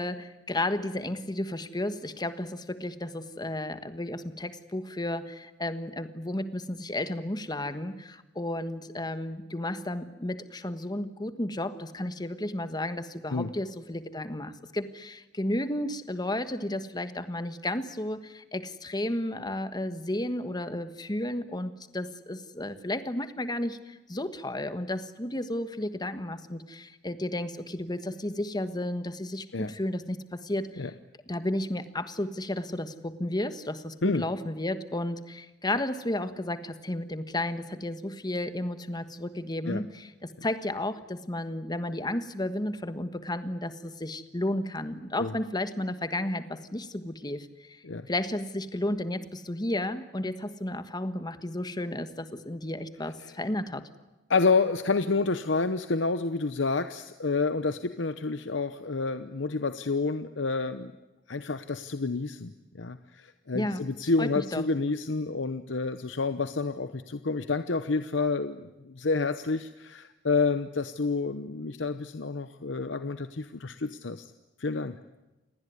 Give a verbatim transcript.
Grade diese Ängste, die du verspürst, ich glaube, das ist wirklich das ist, äh, wirklich aus'm Textbuch für, ähm, äh, womit müssen sich Eltern rumschlagen. Und, ähm, du machst damit schon so 'n guten Job, das kann ich dir wirklich mal sagen, dass du überhaupt Mhm. dir so viele Gedanken machst. Es gibt genügend Leute, die das vielleicht auch mal nicht ganz so extrem, äh, äh, sehen oder, äh, fühlen und das ist, äh, vielleicht auch manchmal gar nicht so toll und dass du dir so viele Gedanken machst und, äh, dir denkst: „Okay, du willst, dass die sicher sind, dass sie sich gut Ja. fühlen, dass nichts passiert.“ Ja. Da bin ich mir absolut sicher, dass du das wuppen wirst, dass das gut Mhm. laufen wird. Und grade, dass du ja auch gesagt hast: „Hey, mit dem Kleinen, das hat dir so viel emotional Ja. zurückgegeben.“ Das zeigt ja auch, dass man, wenn man die Angst überwindet vor dem Unbekannten, dass es sich lohnen kann. Und auch wenn Mhm. vielleicht mal in der Vergangenheit was nicht so gut lief, Ja. vielleicht hat es sich gelohnt, denn jetzt bist du hier und jetzt hast du 'ne Erfahrung gemacht, die so schön ist, dass es in dir echt was verändert hat. Also, das kann ich nur unterschreiben, ist genauso, wie du sagst, äh, und das gibt mir natürlich auch, äh, Motivation, äh, einfach das zu genießen, ja? Äh, diese Ja, Beziehung freut halt mich zu doch. genießen und, äh, zu schauen, was da noch auf mich zukommt. Ich danke dir auf jeden Fall sehr herzlich, ähm, dass du mich da 'n bisschen auch noch, äh, argumentativ unterstützt hast. Vielen Dank.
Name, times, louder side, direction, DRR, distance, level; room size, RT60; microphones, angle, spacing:
voice 1, 0.0-30.9 31.3-53.8 63.5-64.6, left 1 dB, 20° left, 11 dB, 1.4 m, -33 dB
voice 2, 54.3-60.9 61.3-74.3 74.6-74.9, left 4 dB, 70° left, 11 dB, 0.9 m, -29 dB
28.0 x 19.5 x 9.5 m, 1.1 s
head